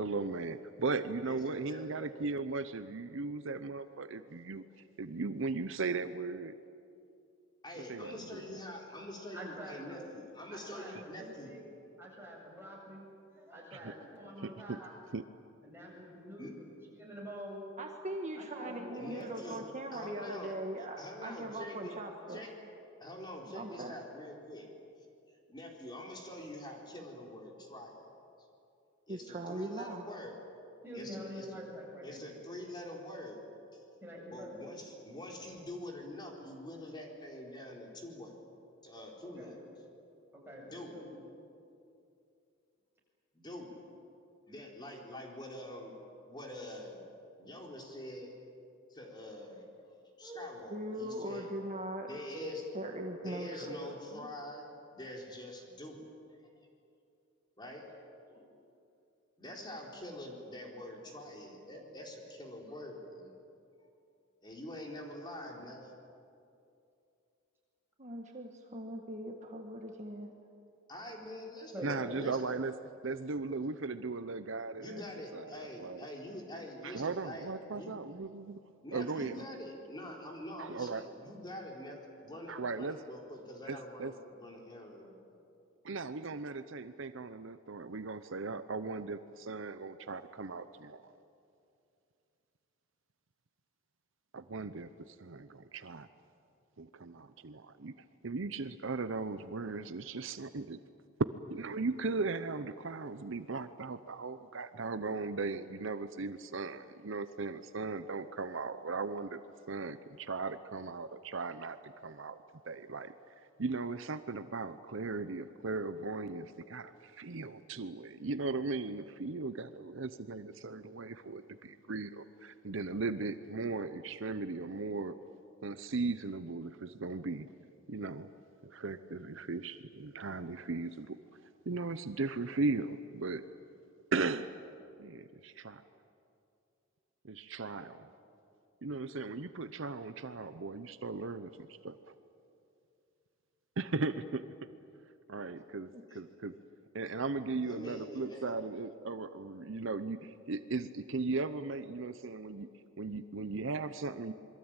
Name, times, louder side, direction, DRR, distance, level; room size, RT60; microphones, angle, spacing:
voice 1, 0.0-4.6 5.0-6.5 7.9-8.6 13.7-13.9 14.4-14.8 15.1-15.2 71.8-72.7 73.0-75.0 75.3-76.1 76.8-78.6 78.9-79.5 80.6-81.0 82.5-83.0 83.7-84.1 85.8-91.0 94.3-96.1 96.8-97.9 98.2-100.8 101.5-109.4 109.7-112.4 112.6-125.1 125.6-127.5 127.9-128.3 128.6-131.2 131.7-133.4 134.1-134.5 135.0-135.8 137.2-138.1 138.8-142.1 143.8-144.4 145.3-146.6 146.9-152.7 153.0-154.3, right 3 dB, 70° right, 11 dB, 0.8 m, -37 dB
voice 2, 1.2-1.9 7.6-11.5 16.4-16.5 18.9-20.5 21.0-22.0 22.3-22.5 23.0-24.7 25.5-28.1 29.1-30.4 30.9-31.6 32.0-33.5 33.7-33.8 34.3-38.4 38.8-39.6 40.6-40.9 43.3-43.7 44.5-45.9 46.2-47.0 47.4-48.3 48.9-49.6 50.2-51.5 52.0-52.6 53.2-54.7 54.9-56.0 57.6-57.8 59.4-63.3 64.4-65.9 70.9-72.4 74.8-77.9 78.8-85.4 146.1-146.2 147.6-148.5, left 1 dB, 20° left, 0 dB, 4.1 m, -45 dB
voice 3, 9.3-10.0 10.5-11.6 12.0-13.0 13.3-14.9 15.6-16.5 16.9-17.6 18.4-19.4 30.8-32.2 34.0-34.5 39.2-39.5 40.3-40.7 40.9-41.1 50.2-50.9 52.3-52.5 52.8-52.9 53.6-53.8 58.3-58.4 71.7-72.3, equal, 10° right, -3 dB, 7.9 m, -46 dB
voice 4, 17.8-22.4 23.5-24.0 29.1-30.0 50.7-52.2 52.7-53.8 54.1-54.3 68.0-70.3 145.9-146.0, right 1 dB, 35° right, 2 dB, 1.6 m, -40 dB
27.5 x 22.5 x 9.0 m, 2.6 s
head